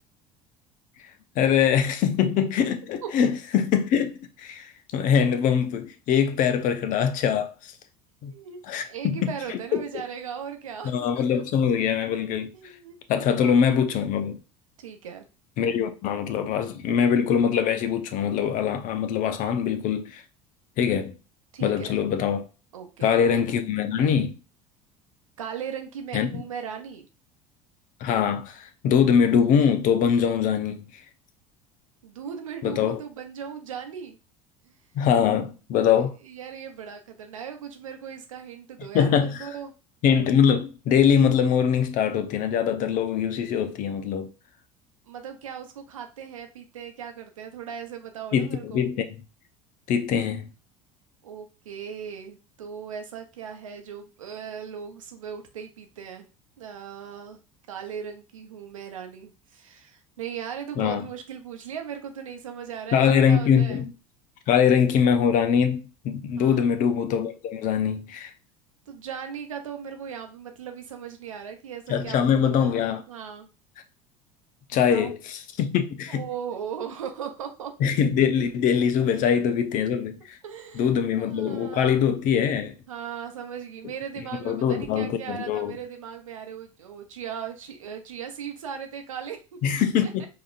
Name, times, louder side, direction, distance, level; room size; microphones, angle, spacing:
voice 1, 1.4-7.7 8.2-8.3 8.7-9.8 10.8-12.5 13.1-14.4 15.6-20.2 20.8-21.1 21.6-22.4 23.0-24.4 26.1-26.4 28.0-30.8 32.6-33.0 34.9-36.2 38.9-39.5 40.0-44.3 48.3-49.0 49.9-50.5 60.8-61.1 62.9-63.9 64.5-68.3 71.9-73.0 74.7-75.2 75.6-76.2 77.8-80.4 80.7-82.7 84.4-85.8 89.6-90.2, left 7 dB, 50° left, 0.7 m, -23 dB
voice 2, 8.3-11.4 12.5-13.7 14.8-15.3 21.5-22.0 22.7-23.2 25.4-27.1 32.0-34.2 34.6-34.7 35.9-39.7 45.1-48.8 51.2-56.2 56.6-57.4 57.7-63.8 66.4-66.7 68.9-72.7 73.1-73.5 74.7-75.1 76.1-77.7 80.4-82.0 82.9-89.6 90.0-90.3, right 8 dB, 85° right, 0.8 m, -38 dB
4.9 x 2.9 x 2.5 m
hypercardioid pair, 70°, 17 cm